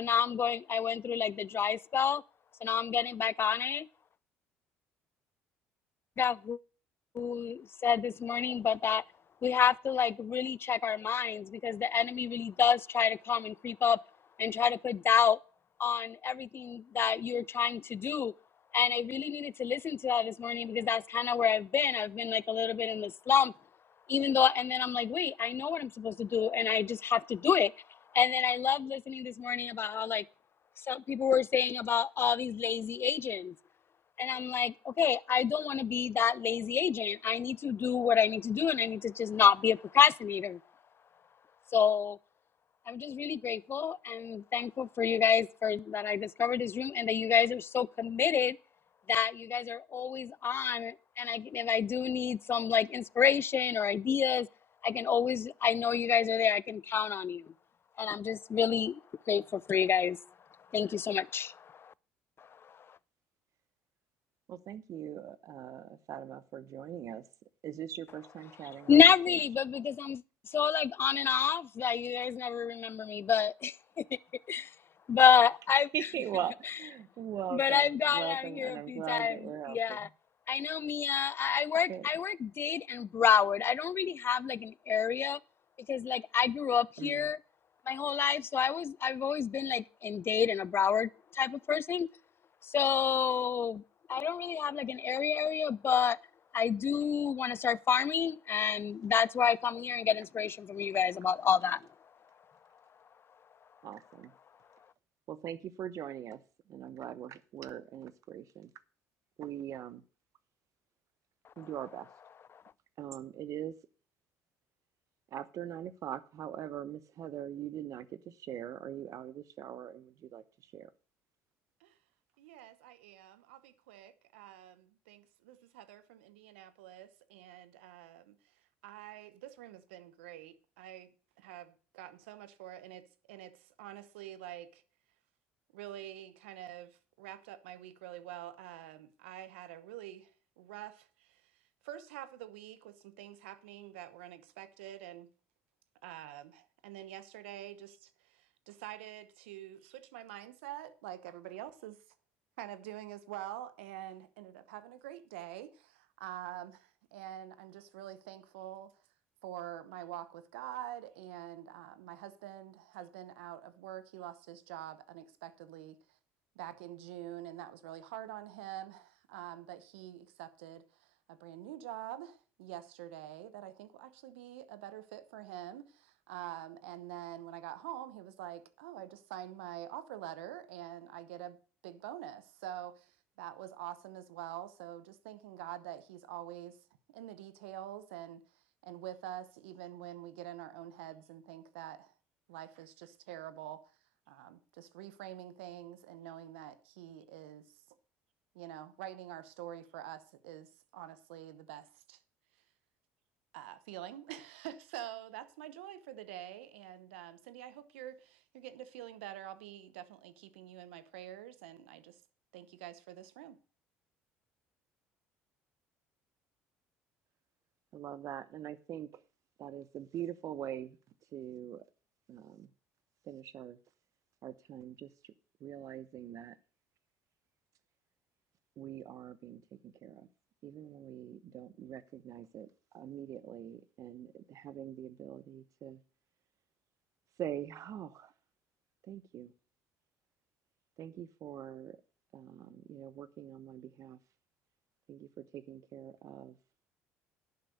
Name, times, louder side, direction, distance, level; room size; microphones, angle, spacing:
voice 1, 0.0-2.2 2.6-3.9 6.2-6.6 7.1-9.0 9.4-14.0 14.4-15.4 15.8-18.3 18.7-23.5 24.1-27.7 28.1-30.3 30.8-33.5 34.2-40.6 41.7-42.2 42.9-48.6 49.1-54.5 54.8-57.5 58.0-59.0 59.3-60.2 60.7-61.9 62.4-62.5 68.9-74.0 74.5-74.7 75.1-75.9 77.5-79.4 79.7-80.1 80.5-85.4 85.9-87.4 87.9-92.1 92.6-93.8 94.1-96.2 96.5-101.8, left 7 dB, 40° left, 0.5 m, -29 dB
voice 2, 64.5-67.3 67.6-69.4 75.9-80.0 81.9-82.1 87.0-87.3 103.8-104.3 105.3-106.4 106.7-108.7 109.4-110.0 111.6-112.1 113.0-113.8 115.3-120.9 217.9-219.2 219.6-221.0 221.3-221.8 222.3-222.7 223.2-223.8 224.4-225.1 225.6-226.6 228.8-230.3 230.6-232.7 232.9-236.0 237.4-238.3 239.0-239.5 241.0-242.0 242.3-244.2 245.1-246.6, right 10 dB, 60° right, 1.0 m, -42 dB
voice 3, 122.4-128.4 128.8-134.8 135.7-140.3 140.6-141.5 141.8-145.3 146.0-152.0 152.6-158.9 159.4-166.0 166.5-181.6 181.8-186.8 187.1-188.4 188.8-192.1 192.5-193.8 194.3-197.8 198.5-202.2 203.5-212.2 212.5-213.6, right 13 dB, 85° right, 0.9 m, -46 dB
11.0 x 6.8 x 6.5 m
hypercardioid pair, 65°, 6 cm